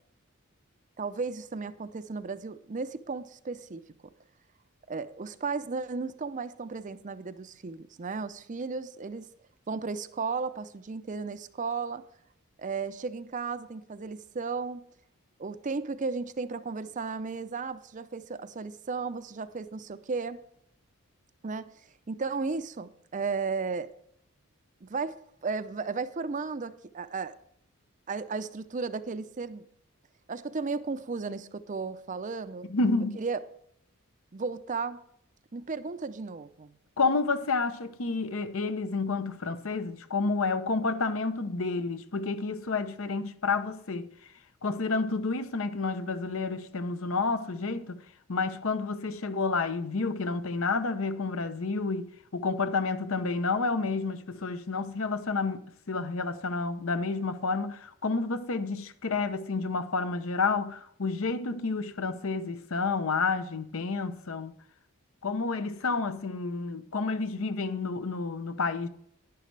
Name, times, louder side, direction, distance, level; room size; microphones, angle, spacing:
voice 1, 1.0-3.8 4.9-9.3 9.7-12.0 12.6-14.8 15.4-20.4 21.4-21.7 22.1-23.9 24.8-25.2 25.4-27.4 28.1-29.7 30.3-32.7 33.2-33.4 34.3-35.0 35.5-36.7, right 4 dB, 35° right, 0.5 m, -34 dB
voice 2, 32.7-33.2 37.0-44.1 44.6-48.0 48.3-64.5 65.2-68.9, left 4 dB, 65° left, 0.7 m, -30 dB
11.5 x 10.0 x 3.3 m
head